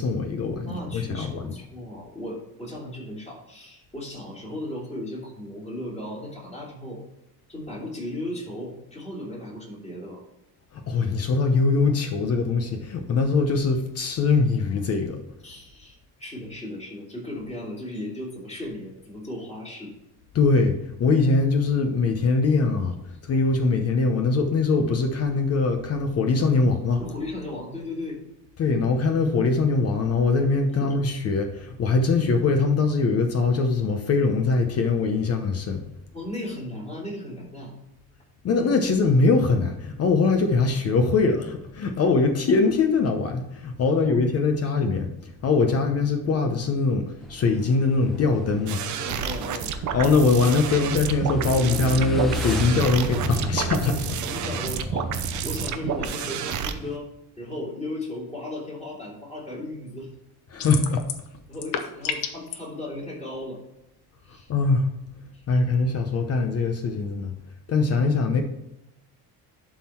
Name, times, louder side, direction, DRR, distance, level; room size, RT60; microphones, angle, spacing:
voice 1, 0.0-1.5 10.7-15.2 20.3-23.0 23.2-27.0 28.6-35.8 38.4-45.1 45.4-48.8 49.9-54.2 60.5-61.1 64.5-64.9 65.5-67.3 67.7-68.4, left 4 dB, 40° left, 5 dB, 0.8 m, -22 dB
voice 2, 0.6-7.0 7.5-10.2 15.4-19.9 27.0-28.2 30.8-31.0 36.1-37.7 44.0-44.2 45.6-45.8 49.0-49.7 54.3-57.0 57.4-60.1 61.5-63.6 64.2-64.5 65.3-65.4, left 1 dB, 15° left, -5 dB, 3.2 m, -36 dB
Motorcycle / Engine, 47.2-57.0, left 1 dB, ahead, 0.8 m, -34 dB
sound 1, 48.7-56.7, right 8 dB, 50° right, 0.7 m, -30 dB
sound 2, 60.6-61.3 61.5-62.6, left 9 dB, 75° left, 1.0 m, -29 dB
11.5 x 3.8 x 4.4 m, 0.89 s
cardioid pair, 155°, 39 cm